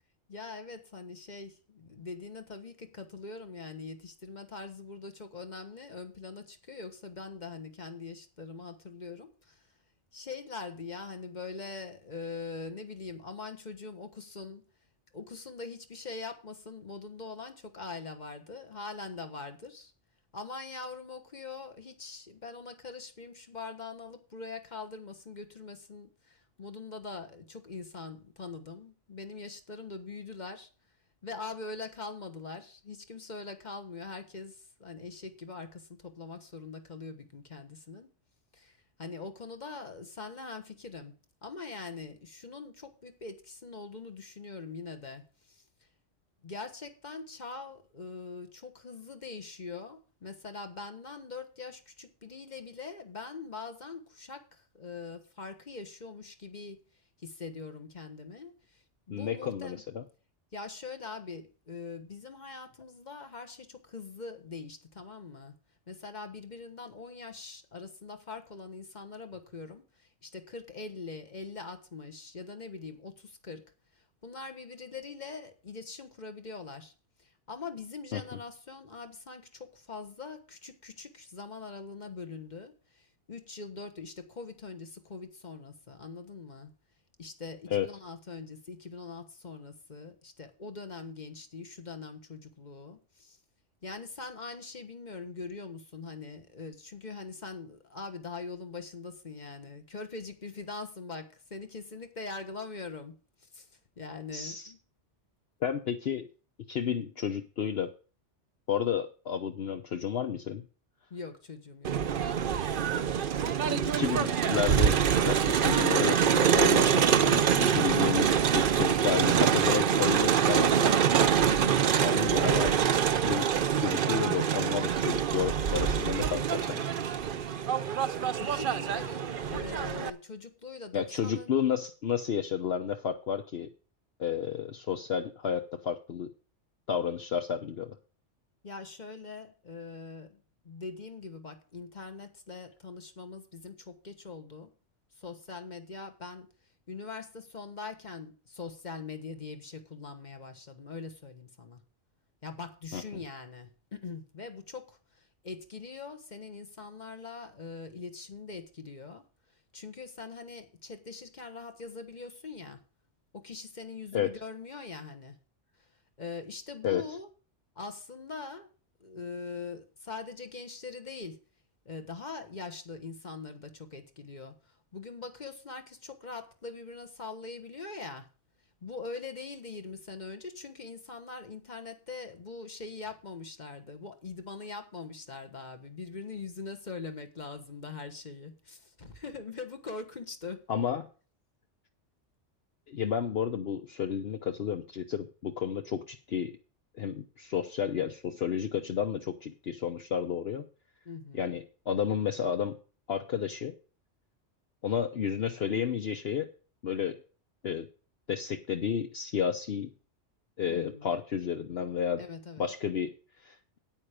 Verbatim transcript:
Ya evet, hani şey dediğine tabii ki katılıyorum, yani yetiştirme tarzı burada çok önemli, ön plana çıkıyor. Yoksa ben de hani kendi yaşıtlarımı hatırlıyorum. Şeylerdi ya, hani böyle e, ne bileyim, aman çocuğum okusun, okusun da hiçbir şey yapmasın modunda olan çok aile vardı. Halen de vardır. Aman yavrum okuyor, hiç ben ona karışmayayım, şu bardağını alıp buraya kaldırmasın götürmesin modunda da çok insan tanıdım. Benim yaşıtlarım da büyüdüler ve abi öyle kalmadılar. Hiç kimse öyle kalmıyor. Herkes hani eşek gibi arkasını toplamak zorunda kalıyor bir gün kendisinin. Hani o konuda senle hemfikirim. Ama yani şunun çok büyük bir etkisinin olduğunu düşünüyorum yine de. Gerçekten çağ e, çok hızlı değişiyor. Mesela benden dört yaş küçük biriyle bile ben bazen kuşak e, farkı yaşıyormuş gibi hissediyorum kendimi. Bu Ne konuda muhtem mesela? Ya şöyle abi, e, bizim hayatımızda her şey çok hızlı değişti, tamam mı? Mesela birbirinden on yaş arasında fark olan insanlara bakıyorum. İşte kırk elli, elli altmış ya da ne bileyim otuz kırk. Bunlar birbirleriyle iletişim kurabiliyorlar. Ama bizim Hı hı. jenerasyon abi sanki çok fazla küçük küçük zaman aralığına bölündü. üç yıl, dört yıl, işte Covid öncesi, Covid sonrası, anladın mı? İşte Evet. iki bin on altı öncesi, iki bin on altı sonrası, işte o dönem gençliği, şu dönem çocukluğu. Yani sen aynı şeyi bilmiyorum görüyor musun hani, e, çünkü hani sen abi daha yolun başındasın yani. Körpecik bir fidansın bak. Seni kesinlikle yargılamıyorum. Yani Sen peki iki bin çocukluğuyla, bu arada abi bilmiyorum, çocuğun var mı senin? yok, çocuğum yok. iki binlerde yani tam olarak sayılırsa yani beraber bu çocukluğun da ortamlar çocukluğu arasında ne fark var sence? Yani çocukluğuyla Ya doksanlı. çocukluğu nasıl nasıl yaşadılar? Ne fark var ki e, sosyal hayatta farklı davranışlar sergiliyorlar? Ya şöyle, e, dediğim gibi bak, internetle tanışmamız bizim çok geç oldu. Sosyal medya, ben üniversite sondayken sosyal medya diye bir şey kullanmaya başladım. Öyle söyleyeyim sana. Ya bak Hı düşün hı. yani. Ve bu çok etkiliyor. Senin insanlarla e, iletişimini de etkiliyor. Çünkü sen hani chatleşirken rahat yazabiliyorsun ya. O kişi senin yüzünü Evet. görmüyor ya hani. Ee, işte Evet. bu aslında e, sadece gençleri değil, e, daha yaşlı insanları da çok etkiliyor. Bugün bakıyorsun herkes çok rahatlıkla birbirine sallayabiliyor ya. Bu öyle değildi yirmi sene önce. Çünkü insanlar internette bu şeyi yapmamışlardı. Bu idmanı yapmamışlardı abi. Birbirinin yüzüne söylemek lazımdı her şeyi. Ve bu korkunçtu. Ama ya ben bu arada bu söylediğine katılıyorum. Twitter bu konuda çok ciddi, hem sosyal yani sosyolojik açıdan da çok ciddi sonuçlar doğuruyor. Hı hı. Yani adamın mesela adam arkadaşı ona yüzüne söyleyemeyeceği şeyi böyle e, desteklediği siyasi Hı e, hı. parti üzerinden veya Evet, evet. başka bir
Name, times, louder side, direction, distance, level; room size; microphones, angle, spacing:
voice 1, 0.3-9.6 10.1-14.6 15.1-19.9 20.3-30.7 31.2-38.1 38.5-41.1 41.4-45.6 46.4-56.8 57.2-59.8 60.5-65.5 65.9-73.7 73.9-76.9 77.2-86.7 87.2-93.4 93.8-104.8 111.1-111.9 118.4-118.8 121.5-121.9 128.4-131.5 138.6-144.7 145.2-146.5 146.9-151.8 152.4-159.2 159.7-162.8 163.3-165.4 166.2-167.3 167.7-168.7 169.0-171.4 171.8-178.3 178.8-190.7 201.0-201.6 210.7-211.1 212.2-212.6, left 4 dB, 40° left, 1.4 m, -43 dB
voice 2, 59.1-60.0 78.1-78.2 87.7-87.9 104.3-104.7 105.6-106.3 106.7-107.9 108.7-110.6 113.6-121.0 122.0-122.8 123.1-123.5 123.8-126.9 130.9-133.7 134.2-136.3 136.9-137.9 152.9-153.0 164.1-164.3 166.8-167.0 190.7-191.0 192.9-196.6 197.0-200.7 201.3-202.8 203.1-203.7 204.8-206.5 206.8-207.2 207.6-207.9 208.3-209.9 210.6-212.2 212.6-213.1 213.4-213.6, left 8 dB, 60° left, 1.0 m, -31 dB
Crowd, 111.8-130.1, right 8 dB, 55° right, 0.8 m, -25 dB
9.2 x 9.1 x 5.0 m
omnidirectional pair, 1.2 m